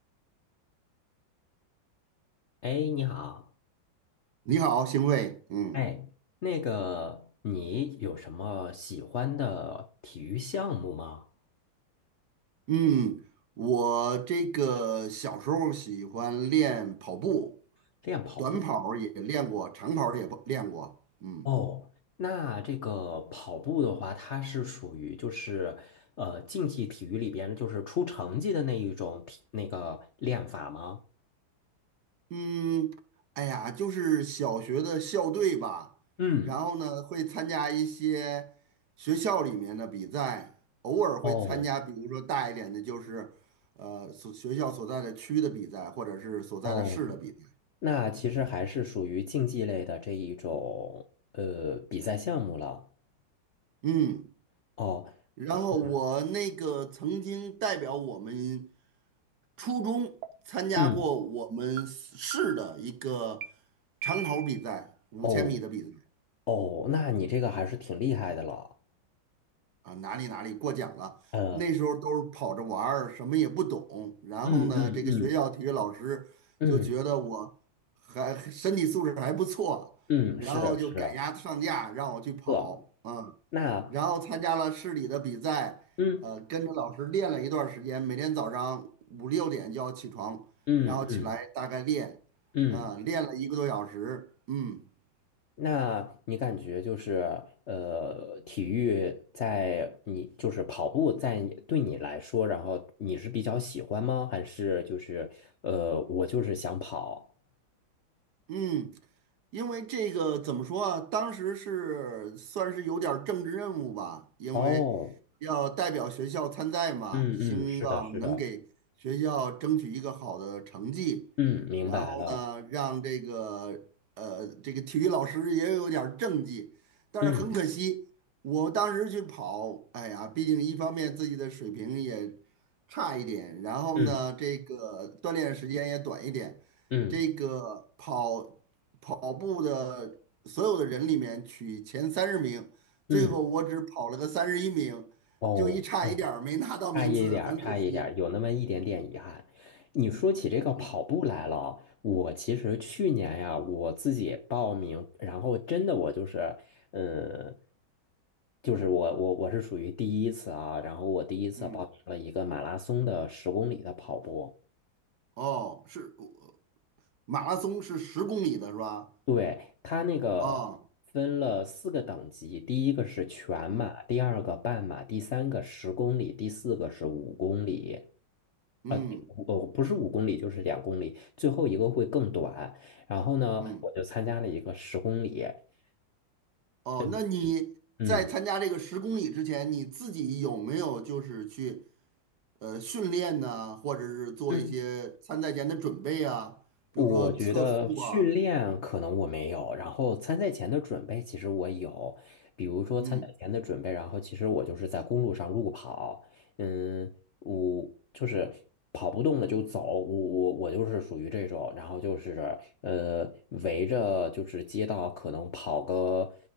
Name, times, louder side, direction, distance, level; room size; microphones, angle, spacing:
voice 1, 2.6-3.4 5.7-6.0 6.4-11.2 18.0-18.5 21.4-21.9 22.2-31.0 36.2-36.6 41.2-41.7 46.6-47.1 47.8-51.0 51.3-52.8 54.8-55.1 60.8-61.0 65.2-65.6 66.5-68.7 71.3-71.6 74.4-75.3 76.6-76.9 80.1-81.2 82.5-82.8 83.5-83.9 86.0-86.4 90.7-91.3 92.5-92.9 95.6-107.3 114.5-115.2 117.1-118.4 121.4-122.4 127.2-127.5 134.0-134.2 136.9-137.2 143.1-143.3 145.4-146.1 146.9-157.5 158.6-164.5 169.3-170.6 171.1-178.0 178.9-179.0 179.4-185.6 187.0-187.1 187.4-187.5 188.0-188.3 194.5-194.7 197.0-207.1 207.4-208.6 208.9-216.4, left 7 dB, 65° left, 0.7 m, -31 dB
voice 2, 4.5-5.8 12.7-13.2 13.6-17.6 18.4-20.9 21.2-21.5 32.3-32.9 33.4-35.9 36.4-38.5 39.0-40.5 40.8-43.3 43.8-47.3 53.8-54.3 55.4-58.7 59.6-60.2 60.5-63.4 64.0-65.9 69.8-71.2 71.5-76.3 76.7-77.5 78.1-79.9 80.4-82.8 83.0-83.3 83.9-85.8 86.2-90.4 90.8-92.2 92.7-94.9 108.5-109.0 109.5-114.8 115.4-118.6 119.0-121.3 121.8-123.9 124.2-126.7 127.1-128.0 128.4-132.4 132.9-136.6 137.1-138.6 139.0-140.2 140.4-142.7 143.1-145.1 145.6-148.1 161.6-161.8 165.4-166.5 167.3-169.1 170.4-170.8 173.7-173.9 178.8-179.2 183.6-183.8 186.9-187.7 188.1-191.8 192.6-196.6 196.9-198.2 203.0-203.3, right 8 dB, 60° right, 1.4 m, -31 dB
sound 1, 60.2-60.3 60.8-61.1 61.8-61.9 62.3-62.8 63.4-63.5 64.0-64.6, right 8 dB, 75° right, 1.6 m, -38 dB
16.0 x 5.4 x 4.0 m
omnidirectional pair, 2.2 m